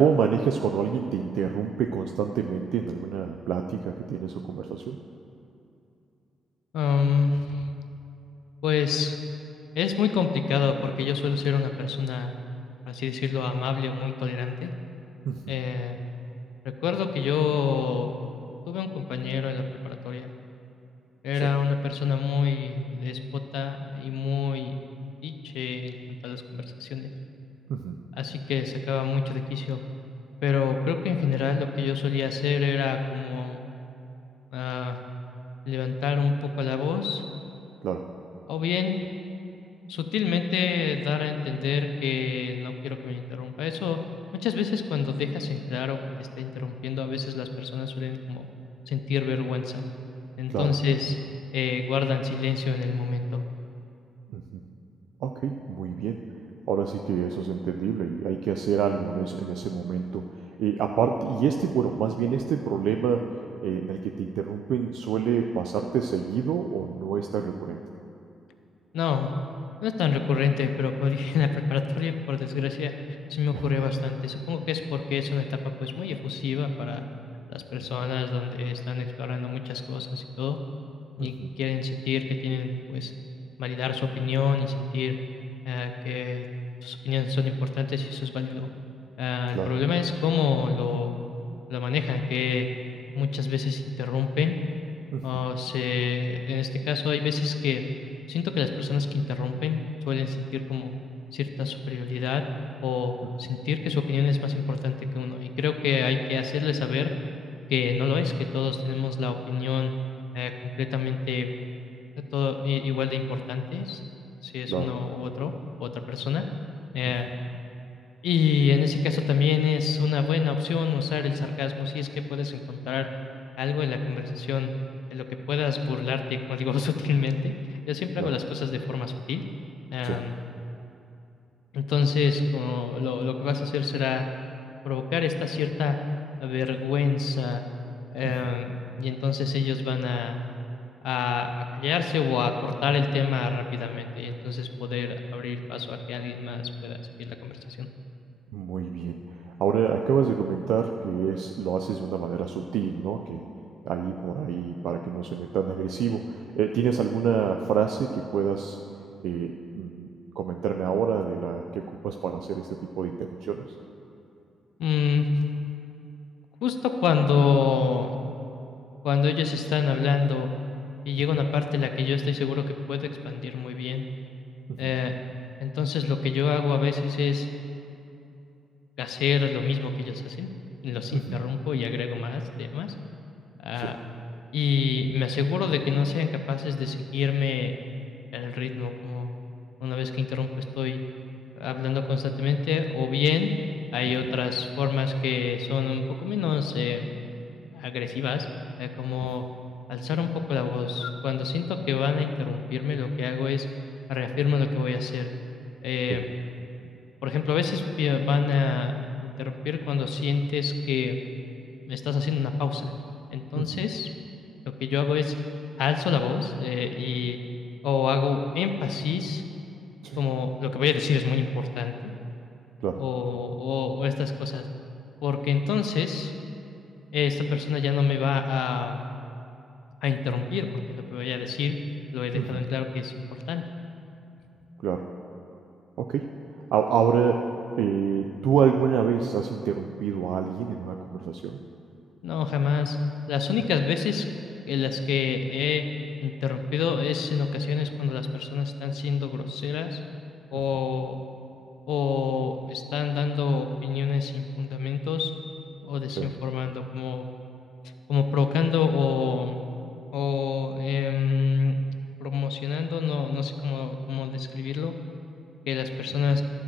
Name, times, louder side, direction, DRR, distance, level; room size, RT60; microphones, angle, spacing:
voice 1, 0.0-5.0 15.3-15.5 21.3-21.5 27.7-28.0 37.8-38.0 50.5-50.8 54.3-54.4 55.2-56.2 56.7-63.3 63.6-67.8 73.5-73.6 81.2-81.5 89.5-89.7 95.1-95.3 114.7-114.9 128.2-128.3 130.0-130.2 138.2-138.4 148.5-153.4 153.9-158.8 159.2-160.1 160.4-162.7 163.0-163.6 174.8-174.9 181.1-181.4 183.7-183.9 206.1-206.2 213.5-213.8 220.0-220.2 222.8-223.0 232.3-232.6 234.8-235.1 236.0-236.3 236.7-237.5 237.8-241.6 250.5-250.6 256.2-256.3, right 7 dB, 85° right, 5 dB, 0.3 m, -27 dB
voice 2, 6.7-7.7 8.6-9.2 9.8-12.3 12.9-14.7 15.5-16.0 16.6-18.2 18.7-20.3 21.2-24.7 25.2-26.0 26.2-27.1 28.2-29.8 30.4-33.6 34.5-35.0 35.7-37.2 38.5-39.0 39.9-44.0 44.4-48.5 48.9-49.9 50.4-51.2 51.5-53.4 68.9-69.3 69.8-72.9 73.3-77.1 77.5-80.6 81.2-83.1 83.6-85.2 85.7-86.5 86.8-88.7 89.2-91.1 91.7-92.7 93.1-94.6 95.2-97.8 98.3-99.8 100.1-100.9 101.3-102.4 102.8-107.1 107.7-109.9 110.3-110.5 110.8-111.5 112.2-114.0 114.4-115.5 115.8-116.5 116.9-117.3 118.2-123.1 123.6-124.7 125.1-129.4 129.9-130.3 131.7-134.3 134.8-136.0 136.4-137.6 138.1-140.4 141.0-147.9 164.8-165.3 166.6-168.1 169.0-170.5 171.1-174.1 174.8-175.1 175.6-177.5 179.0-180.5 180.8-182.9 183.6-184.0 184.5-187.7 188.3-189.3 189.8-191.0 191.6-193.5 193.9-197.0 197.7-198.5 198.8-199.5 199.9-203.7 204.1-205.3 205.8-206.3 207.2-211.2 211.9-212.9 213.3-214.1 214.7-215.3 215.8-217.4 217.8-219.4 220.2-222.1 222.9-224.7 225.2-226.3 227.1-229.0 230.0-231.8 232.1-233.6 242.2-243.0 243.3-244.3 244.7-245.9 246.2-250.0 250.5-251.2 251.9-255.3 255.8-257.3 258.1-259.6 260.1-261.8 262.2-264.9 265.7-266.4, left 6 dB, 90° left, 7 dB, 0.5 m, -27 dB
11.0 x 4.4 x 7.4 m, 2.7 s
supercardioid pair, 60°, 0 cm